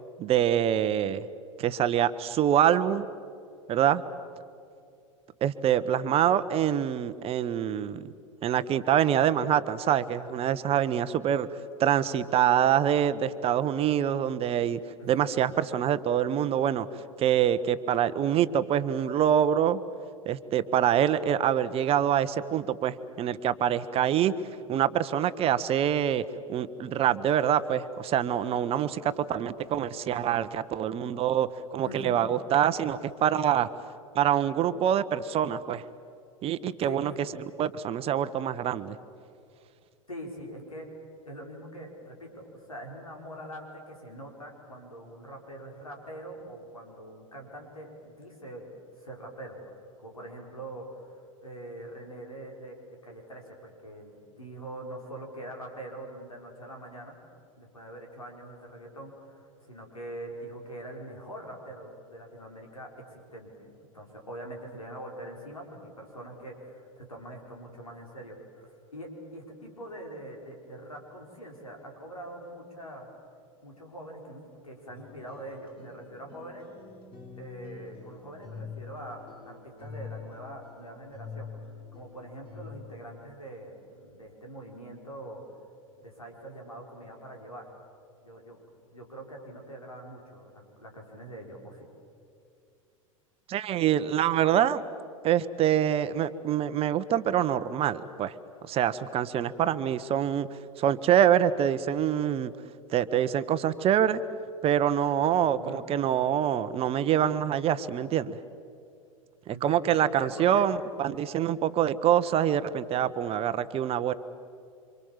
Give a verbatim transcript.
de que salía su álbum, ¿verdad? Este, plasmado en, en, en la Quinta Avenida de Manhattan, ¿sabes? Que es una de esas avenidas súper transitadas de, de Estados Unidos, donde hay demasiadas personas de todo el mundo. Bueno, que, que para un hito, pues, un logro, este, para él eh, haber llegado a ese punto, pues, en el que aparezca ahí una persona que hace un rap de verdad, pues, o sea, no, no una música totalmente comercial, que a todo el mundo como que le va a gustar, sino que es para, para un grupo de personas, pues. Y, y qué bueno que ese grupo de personas se ha vuelto más grande. Sí, sí, es que es lo mismo que, repito, o sea, es un amor al arte que se nota cuando un rapero es rapero o cuando un cantante dice ser rapero. Como por ejemplo, eh, René de, de, de Calle trece, pues, que dijo no solo que era rapero de noche a la mañana, después de haber hecho años de reggaetón, sino que dijo que era el mejor rapero de Latinoamérica existente. Entonces, obviamente se le van a volver encima porque hay personas que se toman esto mucho más en serio. Y, y este tipo de, de, de rap conciencia ha cobrado mucha, muchos jóvenes que, que se han inspirado de ellos. Me refiero a jóvenes, eh, por jóvenes me refiero a artistas de la nueva, nueva generación, como por ejemplo los integrantes de, de este movimiento de Cypher llamado Comida para Llevar. Yo, yo, yo creo que a ti no te agradan mucho las canciones de ellos, ¿o sí? Sí, la verdad, este, me, me, me gustan, pero normal, pues. O sea, sus canciones para mí son, son chéveres, te dicen, te, te dicen cosas chéveres, pero no, como que no, no me llevan más allá, ¿sí me entiendes? Es como que la canción van diciendo un poco de cosas y de repente, ah, pum, agarra aquí una vuelta.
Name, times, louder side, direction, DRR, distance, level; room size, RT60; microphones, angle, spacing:
voice 1, 0.2-1.2 1.6-3.1 3.7-4.0 5.4-8.1 8.4-11.5 11.8-14.8 15.1-16.9 17.2-19.8 20.3-24.3 24.7-26.2 26.5-33.7 34.1-35.8 36.4-37.1 37.6-38.9 93.5-94.8 95.2-98.3 98.6-100.5 100.8-102.5 102.9-104.2 104.6-108.4 109.5-114.1, right 10 dB, 35° right, 13 dB, 1.1 m, -25 dB
voice 2, 15.0-15.4 31.8-32.2 36.8-37.1 40.1-40.9 41.2-48.7 49.0-57.2 57.6-73.1 73.6-76.7 77.4-85.6 86.0-87.7 88.2-88.6 88.9-91.9 105.4-105.8 109.5-110.6, right 1 dB, 85° left, 1 dB, 5.5 m, -43 dB
sound 1, 74.9-83.1, left 5 dB, 30° left, 7.7 m, -45 dB
28.5 x 25.5 x 7.4 m, 2.4 s
figure-of-eight pair, 85°, 18 cm